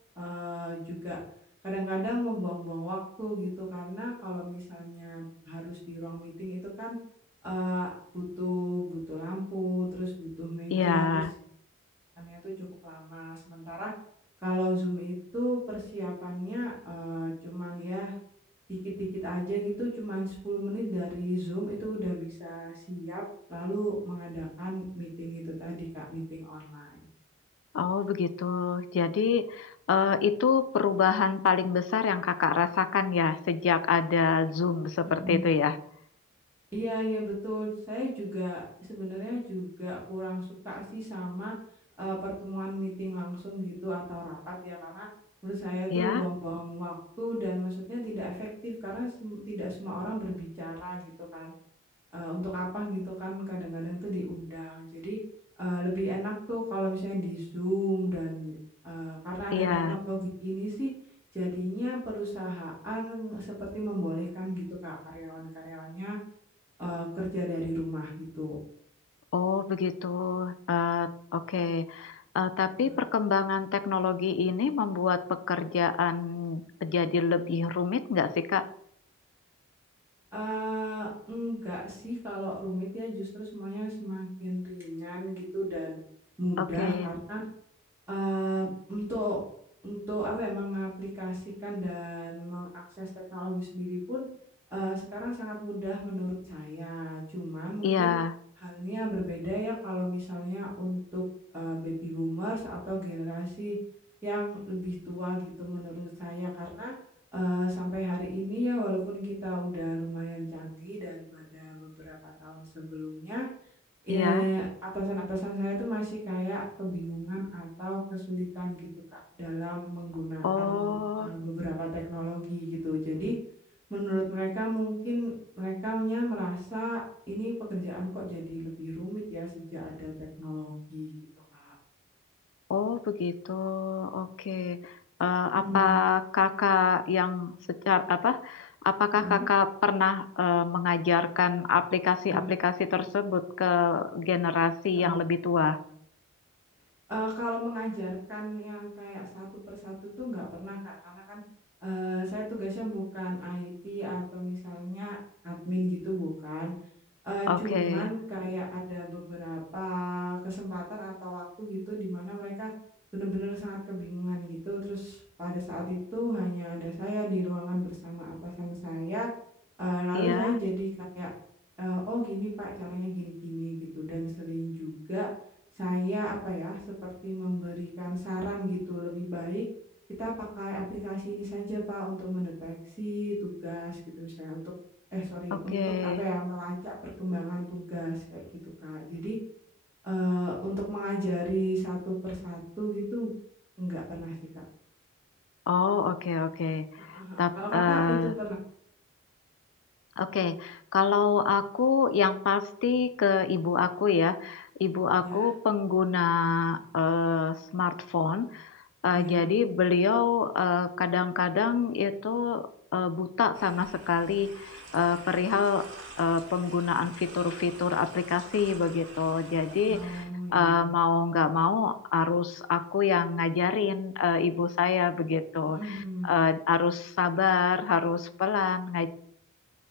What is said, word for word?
eee, juga kadang-kadang membuang-buang waktu gitu karena kalau misalnya harus di ruang meeting itu kan, eee, butuh butuh lampu, terus butuh meja, Iya. terus persiapannya itu cukup lama. Sementara kalau Zoom itu persiapannya, eee, cuman ya dikit-dikit aja gitu, cuman sepuluh menit dari Zoom itu udah bisa siap, lalu mengadakan meeting itu tadi Kak, meeting online. Oh begitu. Jadi, eee, itu perubahan paling besar yang Kakak rasakan ya sejak ada Zoom seperti itu Mhm. ya? Iya iya betul. Saya juga sebenarnya juga kurang suka sih sama, eee, pertemuan meeting langsung gitu atau rapat ya, karena menurut saya tuh Ya? buang-buang waktu dan maksudnya tidak efektif karena sem tidak semua orang berbicara gitu kan. Eee, untuk apa gitu kan kadang-kadang tuh diundang. Jadi, eee, lebih enak tuh kalau misalnya di Zoom dan, eee, karena ada Iya. teknologi ini sih jadinya perusahaan seperti membolehkan gitu Kak karyawan-karyawannya, eee, kerja dari rumah gitu. Oh begitu, eee, oke. Eee, tapi perkembangan teknologi ini membuat pekerjaan jadi lebih rumit nggak sih, Kak? Eee, enggak sih kalau rumit ya justru semuanya semakin ringan gitu dan mudah Oke. karena, eee, untuk untuk apa ya, mengaplikasikan dan mengakses teknologi sendiri pun, eee, sekarang sangat mudah menurut saya. Cuma mungkin Iya. halnya berbeda ya kalau misalnya untuk, eee, baby boomers atau generasi yang lebih tua gitu menurut saya. Karena, eee, sampai hari ini ya walaupun kita udah lumayan canggih daripada beberapa tahun sebelumnya, Iya. Eee, atasan-atasan saya tuh masih kayak kebingungan atau kesulitan gitu, Kak, dalam menggunakan, eee, Oh. beberapa teknologi gitu. Jadi menurut mereka mungkin merekanya merasa, "Ini pekerjaan kok jadi lebih rumit ya sejak ada teknologi," gitu, Kak. Oh begitu, oke. Eee, apa Mhm, Kakak yang secar apa, apakah mhm, Kakak pernah, eee, mengajarkan mhm, aplikasi-aplikasi tersebut ke generasi yang heeh. lebih tua? Eee, kalau mengajarkan yang kayak satu persatu tuh nggak pernah, Kak, karena kan, eee, saya tugasnya bukan I T atau misalnya admin gitu, bukan. Eee, Oke. cuman kayak ada beberapa kesempatan atau waktu gitu di mana mereka bener-bener sangat kebingungan gitu, terus pada saat itu hanya ada saya di ruangan bersama atasan saya, eee, lalu saya Iya. jadi kayak, eee, "Oh gini Pak, caranya gini-gini," gitu. Dan sering juga saya, apa ya, seperti memberikan saran gitu, "Lebih baik kita pakai aplikasi ini saja Pak untuk mendeteksi tugas," gitu misalnya, untuk eh sorry, Oke. untuk apa ya, melacak perkembangan tugas, kayak gitu, Kak. Jadi, eee, untuk mengajari satu persatu gitu, nggak pernah sih, Kak. Oh, oke oke. Heeh heeh. Tap Kalau Kakak itu eee pernah? Oke, kalau aku yang pasti ke ibu aku ya. Ibu Ya? aku pengguna, eee, smartphone, eee, Iya. jadi beliau, eee, kadang-kadang itu, eee, buta sama sekali, eee, perihal, eee, penggunaan fitur-fitur aplikasi begitu. Jadi, Oh, eee, iya. mau nggak mau harus aku yang ngajarin, eee, ibu saya begitu. Mhm mhm. Eee, harus sabar, harus pelan ngaj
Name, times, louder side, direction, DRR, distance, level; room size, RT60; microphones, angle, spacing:
voice 1, 0.1-1.2 1.6-7.0 7.4-7.9 8.1-11.1 12.2-12.5 12.8-13.9 14.4-18.1 18.7-23.2 23.5-27.1 35.2-35.4 36.7-41.5 42.0-45.1 45.4-51.5 52.1-55.2 55.6-58.5 58.8-60.9 61.3-66.2 66.8-68.5 72.8-73.0 80.3-86.0 86.4-87.5 88.1-89.4 89.8-94.2 94.7-98.1 98.6-101.2 101.5-103.8 104.2-106.9 107.3-113.5 114.0-118.8 119.1-123.3 123.9-131.1 131.5-131.8 135.6-136.1 139.1-139.4 142.3-142.5 145.0-145.2 147.1-151.4 151.8-155.2 155.4-156.7 157.2-162.7 163.1-169.3 169.8-170.9 171.1-171.3 171.8-175.3 175.8-179.6 180.2-184.6 185.1-188.5 188.8-189.4 190.0-193.3 193.8-194.6 197.1-198.5 205.2-205.5 209.1-209.5 219.9-220.8 225.7-226.4, equal, 10° right, -6 dB, 1.1 m, -34 dB
voice 2, 10.7-11.3 27.7-35.8 45.9-46.2 59.5-60.0 69.3-78.7 86.6-87.1 97.8-98.3 114.1-114.5 120.4-121.3 132.7-134.9 135.2-145.8 157.5-158.1 170.1-170.6 185.7-186.2 195.7-198.3 200.2-212.6 212.9-215.8 216.2-220.2 220.5-226.0 226.2-229.1, left 6 dB, 70° left, 13 dB, 0.3 m, -26 dB
sound 1, 213.5-220.3, right 2 dB, 60° right, 0.8 m, -46 dB
4.8 x 2.1 x 4.3 m, 0.65 s
head